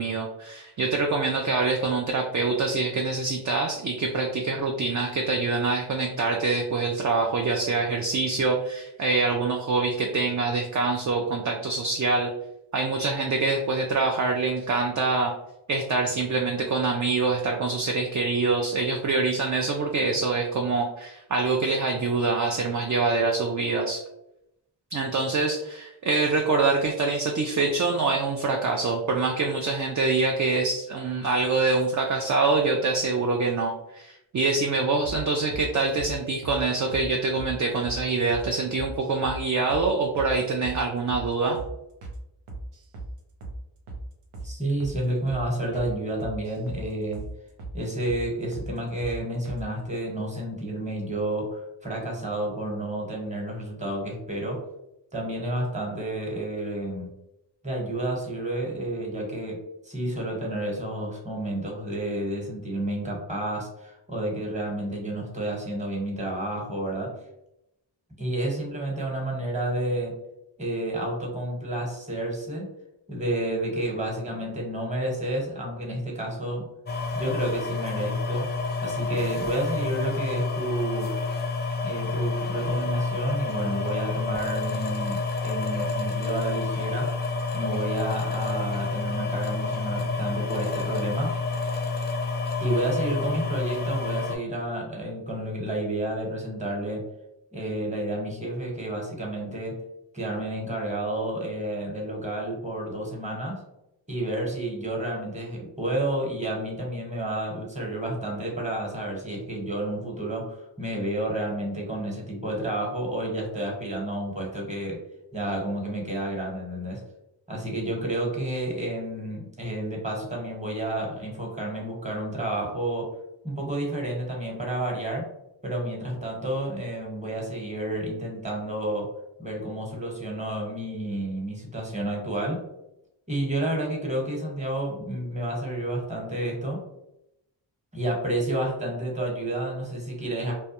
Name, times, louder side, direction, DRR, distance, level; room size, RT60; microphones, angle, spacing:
voice 1, 0.0-12.3 12.7-15.3 15.7-24.0 24.9-41.6, right 3 dB, 40° right, 1 dB, 0.4 m, -25 dB
sound 1, 35.0-35.7 36.0-36.1 36.4-36.6 36.9-37.1 37.4-37.5 37.8-38.0 38.3-38.4 38.8-39.4 39.7-39.8 40.1-40.3 40.6-40.8 41.1-41.2 41.5-41.7 42.0-42.2 42.5-43.1 43.4-43.6 43.9-44.0 44.3-44.5 44.8-45.0 45.3-45.4 45.7-45.9 46.2-46.8 47.1-47.3 47.6-47.8 48.1-48.2 48.5-48.7 49.0-49.1 49.4-49.6, right 2 dB, 80° right, 0.7 m, -38 dB
voice 2, 44.4-47.3 47.7-54.6 55.1-57.1 57.6-67.1 68.2-70.2 70.6-72.7 73.1-76.6 77.1-78.5 78.8-81.1 81.8-87.1 87.5-91.4 92.6-97.1 97.5-99.8 100.1-103.6 104.1-115.0 115.3-117.0 117.5-123.1 123.4-125.3 125.6-129.1 129.4-132.6 133.3-136.8 137.9-140.5, right 1 dB, 15° right, -2 dB, 1.1 m, -30 dB
sound 2, 76.9-94.4, left 3 dB, 20° left, 0.5 m, -29 dB
2.2 x 2.2 x 2.8 m, 0.86 s
cardioid pair, 45°, 48 cm